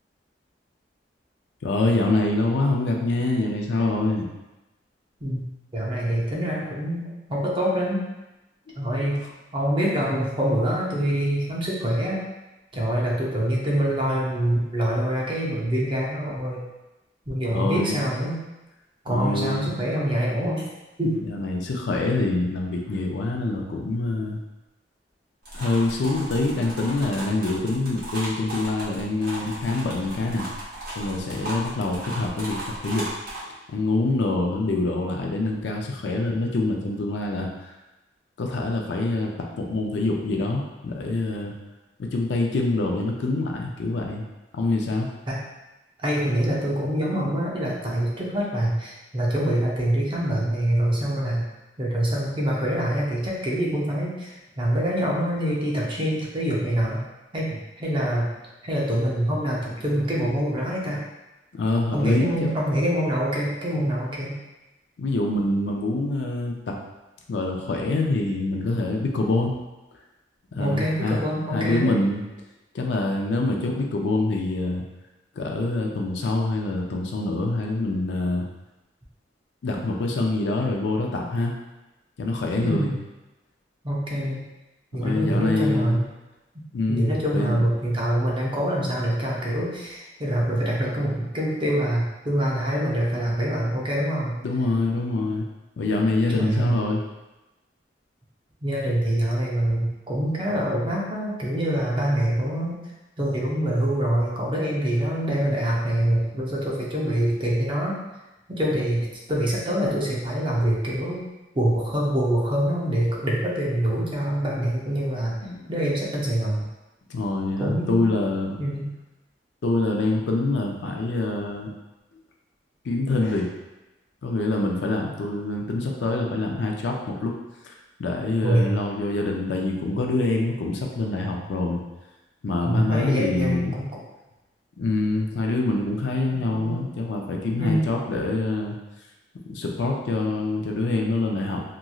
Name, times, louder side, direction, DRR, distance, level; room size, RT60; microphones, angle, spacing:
voice 1, 1.6-4.2 17.5-18.1 19.1-19.7 21.3-24.4 25.5-30.5 30.9-33.1 33.7-37.7 38.4-41.5 42.0-44.3 44.5-45.1 61.5-62.5 65.0-66.8 67.3-69.5 70.5-72.2 72.7-74.8 75.4-78.5 79.6-81.6 82.2-82.9 85.0-86.0 86.7-87.7 94.4-95.5 95.8-97.0 115.4-115.7 117.1-118.6 119.6-121.7 122.8-123.5 124.2-127.4 127.6-131.8 132.4-133.8 134.8-138.8 139.4-141.6, left 2 dB, 75° left, 1 dB, 0.4 m, -25 dB
voice 2, 5.2-7.0 7.3-8.0 8.8-9.2 9.5-12.2 12.7-16.6 17.3-18.4 19.0-20.7 21.0-21.2 45.3-45.4 46.0-51.5 51.8-57.0 57.3-58.3 58.6-61.0 61.9-64.3 70.6-72.0 82.6-83.0 83.8-84.4 84.9-86.0 86.9-94.4 96.3-97.0 98.6-102.8 103.2-108.0 108.5-111.2 111.5-115.4 115.7-116.6 117.6-118.0 118.6-118.9 128.4-128.7 132.7-133.9 136.3-136.9 137.6-138.0, right 1 dB, 30° right, -4 dB, 0.6 m, -25 dB
sound 1, 25.5-33.4, right 1 dB, 55° right, 0.9 m, -35 dB
2.9 x 2.5 x 2.3 m, 1.0 s
head